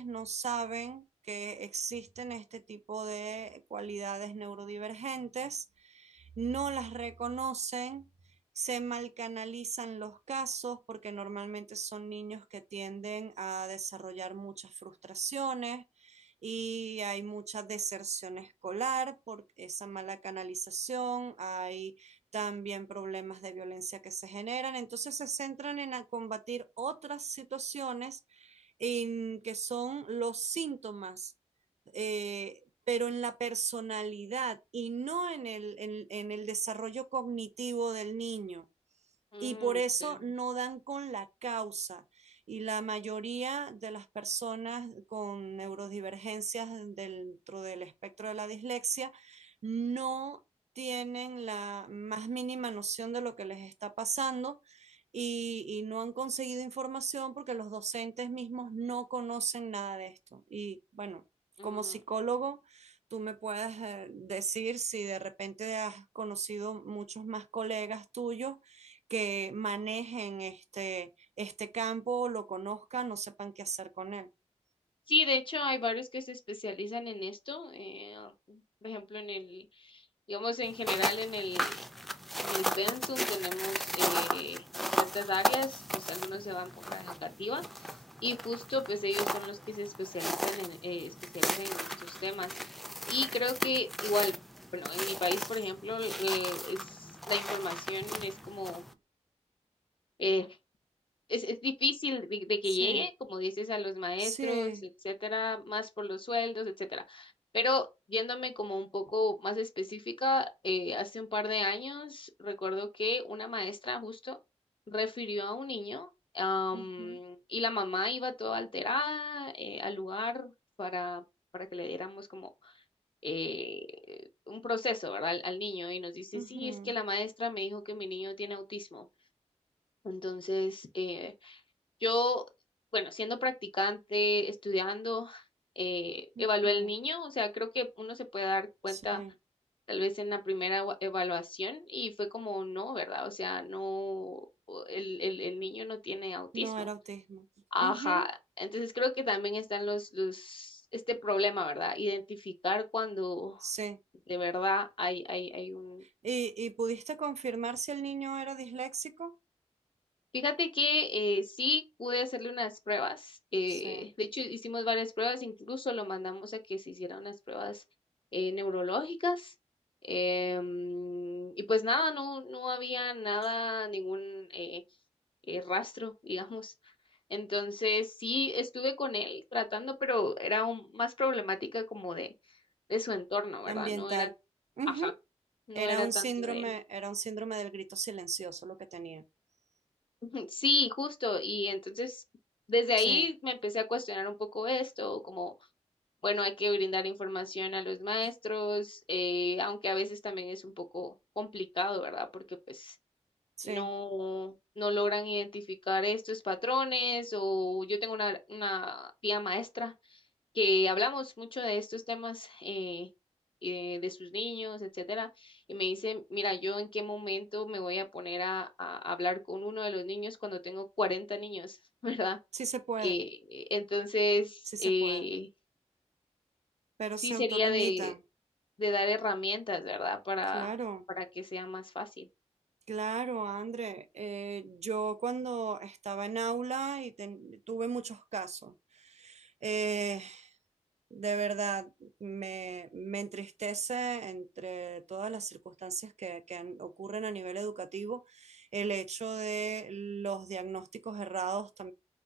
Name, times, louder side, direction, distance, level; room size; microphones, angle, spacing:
voice 1, 0.0-8.0 8.6-31.3 31.9-32.6 32.9-38.6 39.4-50.4 50.8-61.2 61.6-71.1 71.4-74.3 98.6-98.7 102.8-103.1 104.2-104.8 116.7-117.2 126.3-126.9 136.4-136.9 138.9-139.3 146.5-147.4 147.8-148.2 153.6-154.0 156.2-159.3 163.7-164.1 183.7-184.3 184.8-185.1 185.7-189.2 193.1-193.2 203.6-203.9 222.5-223.2 224.7-225.3 227.0-228.2 230.5-231.0 232.9-240.5 241.1-251.9, right 5 dB, 70° right, 0.4 m, -36 dB
voice 2, 39.3-40.1 61.6-62.0 75.1-80.0 80.3-81.9 82.4-87.9 88.2-92.6 93.1-94.3 94.7-98.8 100.2-100.5 101.3-104.7 105.0-114.4 114.9-116.1 116.3-120.5 120.8-121.2 121.5-122.7 123.2-124.2 124.5-129.1 130.0-131.6 132.0-132.4 132.9-135.4 135.8-139.2 139.9-144.4 144.7-146.7 147.7-148.3 148.6-153.7 154.3-156.0 160.3-167.8 168.3-169.5 170.0-174.8 175.5-176.7 177.3-182.3 182.9-184.3 185.0-185.1 185.7-186.6 190.2-192.2 192.7-195.5 196.2-202.9 203.6-210.2 210.5-213.1 213.6-221.8 222.0-222.4 223.0-225.5 227.2-228.1 228.8-230.7 231.2-232.3, left 2 dB, 45° left, 0.6 m, -33 dB
Footsteps on Crunchy Snow, 80.6-98.9, equal, ahead, 0.3 m, -36 dB
4.4 x 2.3 x 2.6 m
wide cardioid pair, 60°, 12 cm